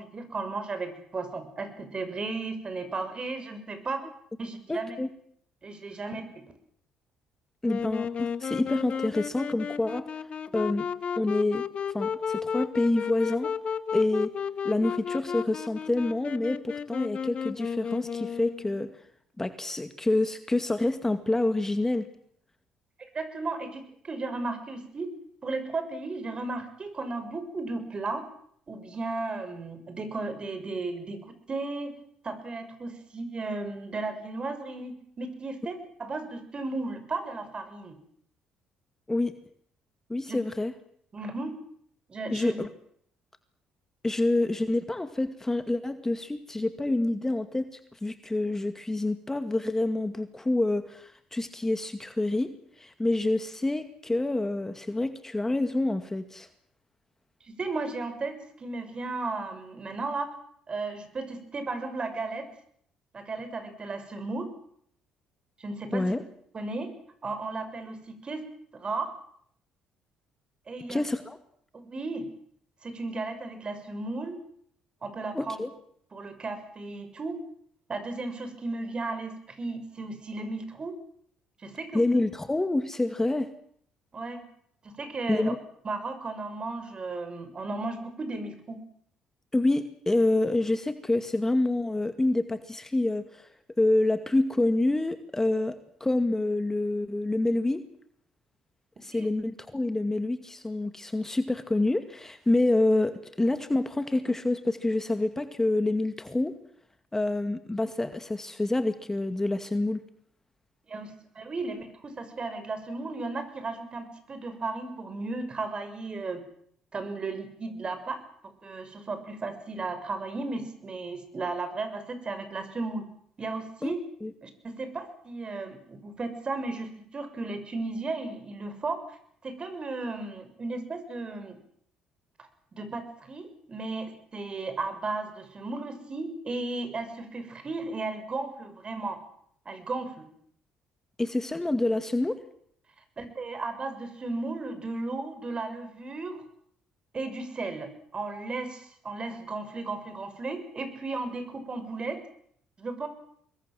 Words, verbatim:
dire qu'on le mange avec du poisson. Est-ce que c'est vrai? Ce n'est pas vrai? Je ne sais pas. Mais j'ai Ok. jamais, et je l'ai jamais fait. Eh ben, c'est hyper intéressant comme quoi euh, on est, enfin, c'est trois pays voisins et la nourriture se ressemble tellement, mais pourtant il y a quelques différences qui fait que, bah, que, c'est- que, que ça reste un plat originel. Exactement. Et tu sais ce que j'ai remarqué aussi? Pour les trois pays, j'ai remarqué qu'on a beaucoup de plats ou bien euh, des, co- des, des, des goûters. Ça peut être aussi euh, de la viennoiserie, mais qui est faite à base de semoule, pas de la farine. Oui, oui, Je c'est sais. vrai. Mhm. Je, Je, je, je- je, je n'ai pas en fait, enfin là de suite, j'ai pas une idée en tête vu que je cuisine pas vraiment beaucoup euh, tout ce qui est sucrerie, mais je sais que euh, c'est vrai que tu as raison en fait. Tu sais, moi j'ai en tête ce qui me vient euh, maintenant là. Euh, je peux te citer par exemple la galette, la galette avec de la semoule. Je ne sais pas si tu Ouais. connais. On, on l'appelle aussi kestra. Et il y a, Qu'est-ce oui, c'est une galette avec de la semoule. On peut la Ok. prendre pour le café et tout. La deuxième chose qui me vient à l'esprit, c'est aussi le miltrou. Je sais que Les vous, mille trop, c'est vrai. ouais, je sais que au Les... Maroc on en mange, euh, on en mange beaucoup des miltrous. Oui, euh, je sais que c'est vraiment euh, une des pâtisseries euh, euh, la plus connue, euh, comme euh, le, le meloui. C'est les Oui, Meltrou et le Meloui qui sont, qui sont super connus. Mais euh, là, tu m'apprends quelque chose parce que je ne savais pas que les Meltrou, euh, bah, ça, ça se faisait avec euh, de la semoule. il y a aussi, ben oui, les métrous, ça se fait avec de la semoule. Il y en a qui rajoutent un petit peu de farine pour mieux travailler euh, comme le liquide de la pâte, pour que ce soit plus facile à travailler. Mais, mais la, la vraie recette, c'est avec la semoule. Il y a Ok. aussi, je ne sais pas si euh, vous faites ça, mais je suis sûre que les Tunisiens, ils, ils le font. C'est comme euh, une espèce de, de pâtisserie, mais c'est à base de semoule aussi. Et elle se fait frire et elle gonfle vraiment. Elle gonfle. Et c'est seulement de la semoule? Ben, c'est à base de semoule, de l'eau, de la levure et du sel. On laisse, on laisse gonfler, gonfler, gonfler. Et puis on découpe en boulettes. Je pense.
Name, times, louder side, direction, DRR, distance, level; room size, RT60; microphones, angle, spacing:
voice 1, 0.0-4.0 4.4-5.0 5.6-6.4 23.0-25.1 25.4-28.2 28.7-31.9 32.2-37.9 40.3-40.4 41.1-41.5 42.1-42.5 57.4-60.3 60.7-62.4 63.1-64.5 65.6-66.1 66.5-66.9 67.2-68.4 68.7-69.1 70.7-71.0 71.7-72.3 72.8-74.4 75.0-75.6 76.1-77.4 77.9-81.0 81.6-82.0 84.1-84.4 84.8-85.5 85.8-88.8 99.1-99.3 110.9-116.4 116.9-118.2 118.4-123.0 123.4-124.0 124.4-129.2 129.4-131.6 132.4-139.2 139.6-140.3 143.2-146.4 147.1-152.2 152.8-153.1, right 3 dB, 40° right, 9 dB, 6.6 m, -35 dB
voice 2, 4.7-5.1 7.6-10.0 10.5-10.9 11.2-11.6 11.9-13.5 13.9-14.3 14.6-18.9 19.4-22.1 39.1-39.3 40.1-40.7 42.3-42.7 44.0-52.5 52.8-56.5 65.9-66.2 70.9-71.4 75.3-75.7 81.9-83.5 85.3-85.6 89.5-93.5 93.8-97.8 99.0-106.5 107.1-110.0 123.8-123.9 124.2-124.3 141.2-142.4, left 2 dB, 15° left, 9 dB, 2.2 m, -27 dB
Wind instrument woodwind instrument, 7.7-18.8, left 7 dB, 50° left, 1.3 m, -33 dB
25.5 x 21.0 x 7.7 m, 0.65 s
hypercardioid pair, 55°, 3 cm